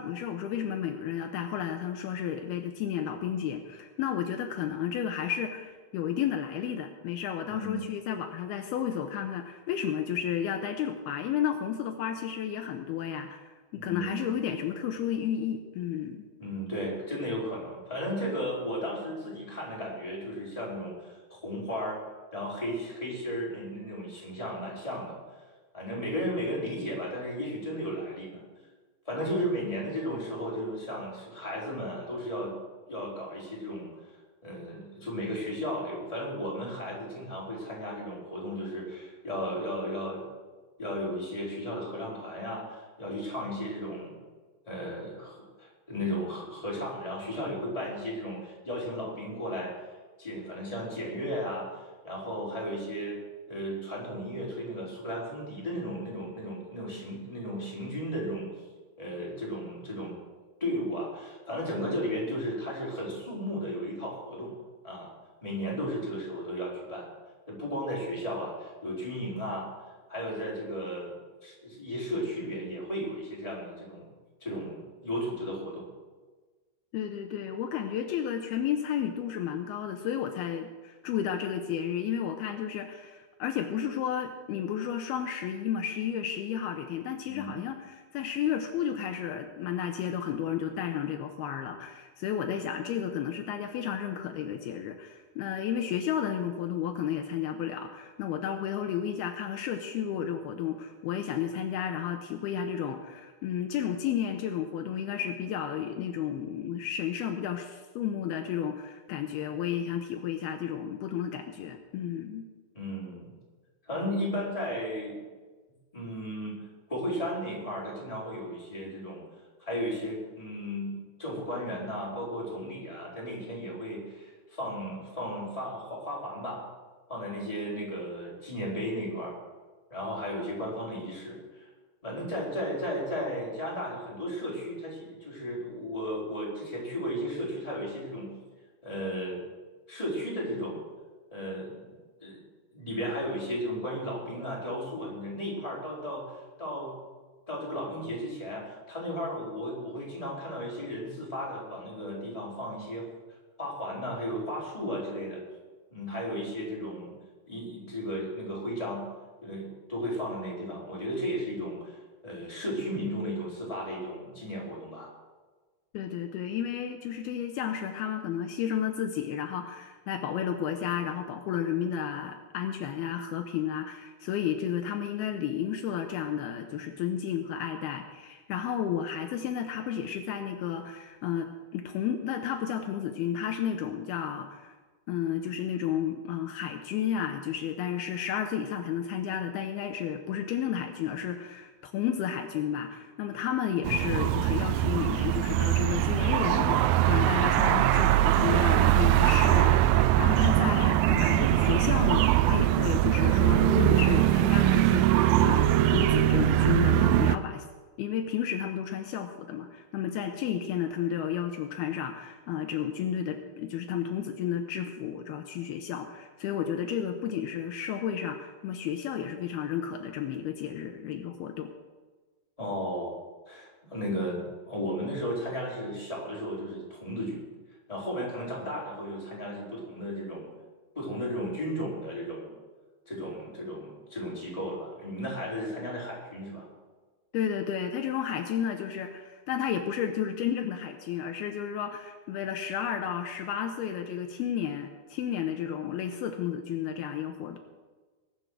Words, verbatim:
的时候，我说为什么美国人要戴？后来他们说是为了纪念老兵节。那我觉得可能这个还是有一定的来历的。没事儿，我到时候去在网上再搜一搜，看看为什么就是要戴这种花，因为那红色的花其实也很多呀，可能还是有一点什么特殊的寓意。嗯嗯，对，真的有可能。反正这个我当时自己看的感觉就是像那种红花，然后黑黑心儿那那种形象蛮像的。反正每个人每个人理解吧，但是也许真的有来历的。反正就是每年的这种时候，就是像孩子们啊，都是要要搞一些这种，嗯，就每个学校有，反正我们孩子经常会参加这种活动，就是要要要要有一些学校的合唱团呀，要去唱一些这种呃合那种合合唱，然后学校也会办一些这种邀请老兵过来检，反正像检阅啊，然后还有一些。呃，传统音乐吹那个苏格兰风笛的那种、那种、那种、那种行、那种行军的这种，呃，这种这种队伍啊，反正整个这里边就是它是很肃穆的，有一套活动啊，每年都是这个时候都要举办，不光在学校啊，有军营啊，还有在这个一些社区里边也会有一些这样的这种这种有组织的活动。对对对，我感觉这个全民参与度是蛮高的，所以我才注意到这个节日，因为我看就是。而且不是说你不是说双十一嘛，十一月十一号这天，但其实好像在十一月初就开始满大街都很多人就戴上这个花了，所以我在想这个可能是大家非常认可的一个节日。那因为学校的那种活动我可能也参加不了，那我到时候回头留意一下，看看社区如果有这个活动，我也想去参加，然后体会一下这种，嗯，这种纪念这种活动应该是比较那种神圣、比较肃穆的这种感觉，我也想体会一下这种不同的感觉，嗯嗯。嗯，一般在嗯国会山那块儿，它经常会有一些这种，还有一些嗯政府官员呐、啊，包括总理啊，在那天也会放放发花花环吧，放在那些那个纪念碑那块儿，然后还有一些官方的仪式。反正在在在在加拿大很多社区，它就是我我之前去过一些社区，它有一些这种呃社区的这种呃。里边还有一些这种关于老兵啊、雕塑啊，那一块儿到到到到这个老兵节之前，他那块儿我我会经常看到一些人自发的往那个地方放一些花环呐、啊，还有花束啊之类的，嗯，还有一些这种一这个那个徽章，呃，都会放在那个地方。我觉得这也是一种呃社区民众的一种自发的一种纪念活动吧。对对对，因为就是这些将士，他们可能牺牲了自己，然后来保卫了国家，然后保护了人民的安全呀、和平啊，所以这个他们应该理应受到这样的就是尊敬和爱戴。然后我孩子现在他不是也是在那个呃童，那他不叫童子军，他是那种叫嗯就是那种嗯海军啊，就是但是是十二岁以上才能参加的，但应该是不是真正的海军，而是童子海军吧。那么他们也是就是要求女人就是到这个纪念日的时候，跟大家说他是海军的仪式。然后在学校呢，他也会就是说就是参加这个童子军的，也要把，因为平时他们都穿校服的嘛，那么在这一天呢，他们都要要求穿上呃这种军队的，就是他们童子军的制服，然后去学校。所以我觉得这个不仅是社会上，那么学校也是非常认可的这么一个节日的一个活动。哦，那个我们那时候参加的是小的时候就是童子军，然后后面可能长大之后又参加的是不同的这种不同的这种军种的这种这种这种这种机构了吧？你们的孩子是参加的海军是吧？对对对，他这种海军呢，就是，但他也不是就是真正的海军，而是就是说为了十二到十八岁的这个青年青年的这种类似童子军的这样一个活动。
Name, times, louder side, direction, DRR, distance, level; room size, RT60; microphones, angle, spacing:
voice 1, 0.0-16.2 76.9-112.4 165.9-184.7 185.1-207.6 208.0-221.7 237.3-247.6, left 9 dB, 80° left, 6 dB, 2.7 m, -32 dB
voice 2, 7.5-7.9 13.7-14.3 16.4-22.0 22.3-25.2 25.7-28.4 29.1-32.5 32.9-33.9 34.4-40.3 40.8-44.1 44.7-49.7 50.2-53.2 53.5-58.5 59.0-60.1 60.6-64.5 64.8-65.1 65.4-67.1 67.5-69.7 70.1-71.1 71.4-74.1 74.4-75.9 87.3-87.6 112.7-113.3 113.8-115.2 115.9-116.6 116.9-119.3 119.6-126.6 127.1-129.3 129.9-131.7 132.0-138.3 138.8-139.4 139.9-140.8 141.3-142.4 142.7-146.9 147.5-153.1 153.6-155.4 155.9-157.1 157.5-159.1 159.4-162.0 162.2-165.1 222.6-223.2 223.5-227.5 227.9-230.5 230.9-232.5 233.1-236.7, equal, 10° left, -5 dB, 3.9 m, -35 dB
sound 1, 193.8-207.4, right 14 dB, 85° right, 2.1 m, -22 dB
20.5 x 7.6 x 6.4 m, 1.3 s
omnidirectional pair, 4.7 m